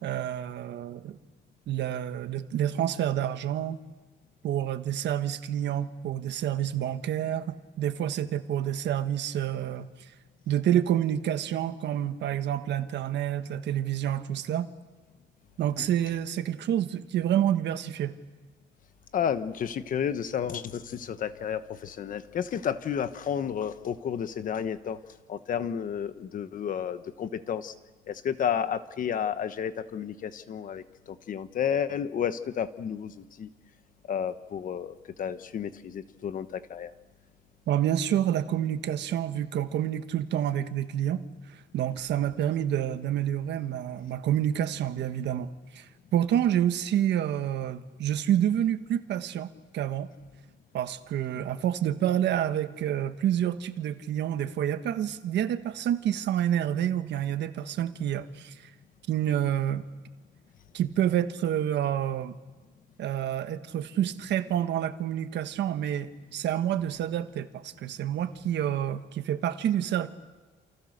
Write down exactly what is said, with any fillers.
euh, le- le- les transferts d'argent pour des services clients, pour des services bancaires. Des fois, c'était pour des services euh, de télécommunications, comme par exemple l'Internet, la télévision et tout cela. Donc, c'est, c'est quelque chose qui est vraiment diversifié. Ah, je suis curieux de savoir un peu plus sur ta carrière professionnelle. Qu'est-ce que tu as pu apprendre au cours de ces derniers temps en termes euh, de, euh, de compétences? Est-ce que tu as appris à, à gérer ta communication avec ton clientèle ou est-ce que tu as appris de nouveaux outils euh, pour, euh, que tu as su maîtriser tout au long de ta carrière? Bon, bien sûr, la communication, vu qu'on communique tout le temps avec des clients, donc ça m'a permis de- d'améliorer ma, ma communication, bien évidemment. Pourtant, j'ai aussi, euh, je suis devenu plus patient qu'avant parce que à force de parler avec euh, plusieurs types de clients, des fois, il y a, pers- il y a des personnes qui sont énervées ou bien il y a des personnes qui, euh, qui ne, qui peuvent être, euh, euh, être frustrés pendant la communication, mais c'est à moi de s'adapter parce que c'est moi qui, euh, qui fait partie du cercle.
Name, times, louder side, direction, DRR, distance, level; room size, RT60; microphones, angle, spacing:
voice 1, 0.0-1.2 1.7-3.8 4.4-9.9 10.5-14.7 15.6-18.1 37.7-41.2 41.7-50.1 50.7-58.7 59.1-59.8 60.7-62.4 63.0-70.1, right 10 dB, 65° right, 10 dB, 1.4 m, -28 dB
voice 2, 19.1-25.0 25.3-27.7 28.1-30.8 31.3-33.1 33.4-33.5 34.1-36.9, left 8 dB, 45° left, 12 dB, 1.2 m, -31 dB
29.0 x 28.5 x 6.7 m, 1.3 s
cardioid pair, 165°, 19 cm